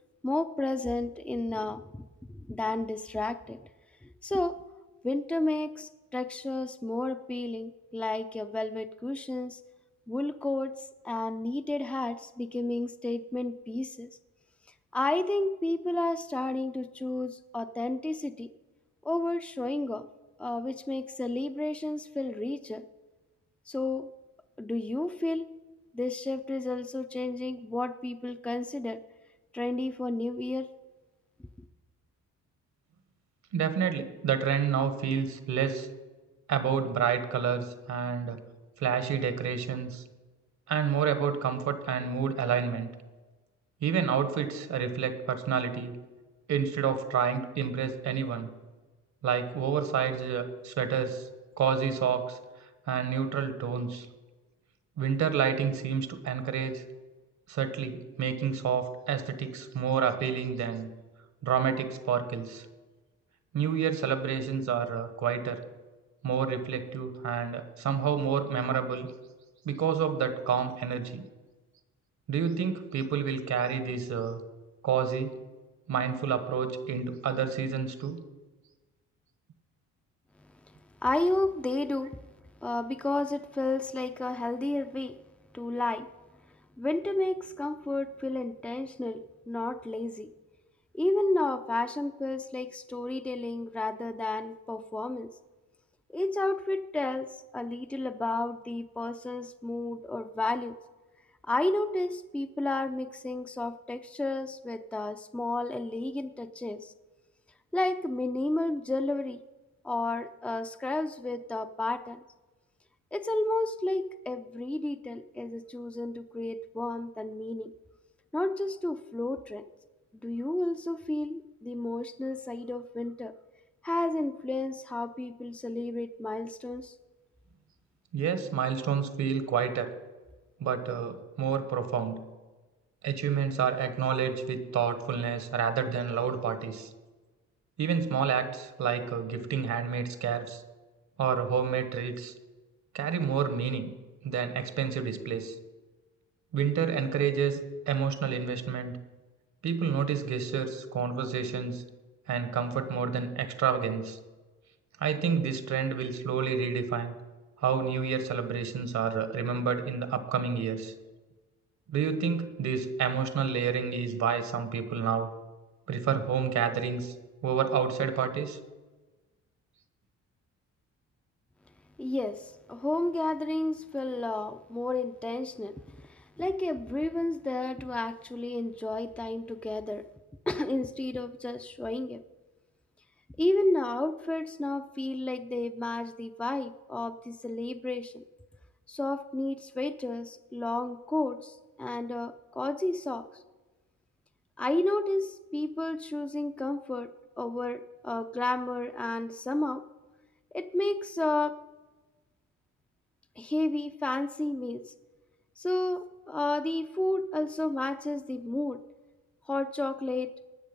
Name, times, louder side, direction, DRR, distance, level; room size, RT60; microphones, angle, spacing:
voice 1, 0.2-3.6 4.0-4.6 5.0-9.6 10.1-14.1 14.9-18.5 19.0-20.1 20.4-22.8 23.7-24.1 24.6-25.5 25.9-29.0 29.5-30.7 81.0-82.2 82.6-85.2 85.5-86.1 86.8-90.3 90.9-95.3 96.1-100.8 101.5-106.9 107.7-109.4 109.8-112.2 113.1-117.7 118.3-119.6 120.2-123.3 123.8-126.9 172.0-180.1 180.5-182.2 183.4-188.2 188.9-193.3 194.6-199.8 200.5-201.6 203.4-204.9 205.6-208.8 209.5-210.3, left 2 dB, 5° left, 9 dB, 0.6 m, -32 dB
voice 2, 33.5-35.9 36.5-38.4 38.8-40.0 40.7-42.9 43.8-46.0 46.5-48.5 49.2-51.3 51.6-52.4 52.9-54.1 55.0-56.8 57.5-60.9 61.4-62.6 63.5-65.6 66.2-69.1 69.6-71.3 72.3-74.4 74.8-75.4 75.9-78.2 128.1-129.9 130.6-132.2 133.0-136.9 137.8-140.6 141.2-142.3 142.9-143.9 144.2-145.5 146.5-147.6 147.9-149.0 149.6-151.8 152.3-154.2 155.0-157.1 157.6-160.9 161.9-165.3 165.9-167.1 167.4-168.6, right 7 dB, 70° right, 10 dB, 1.5 m, -29 dB
19.0 x 6.6 x 5.3 m, 1.2 s
cardioid pair, 90°, 30 cm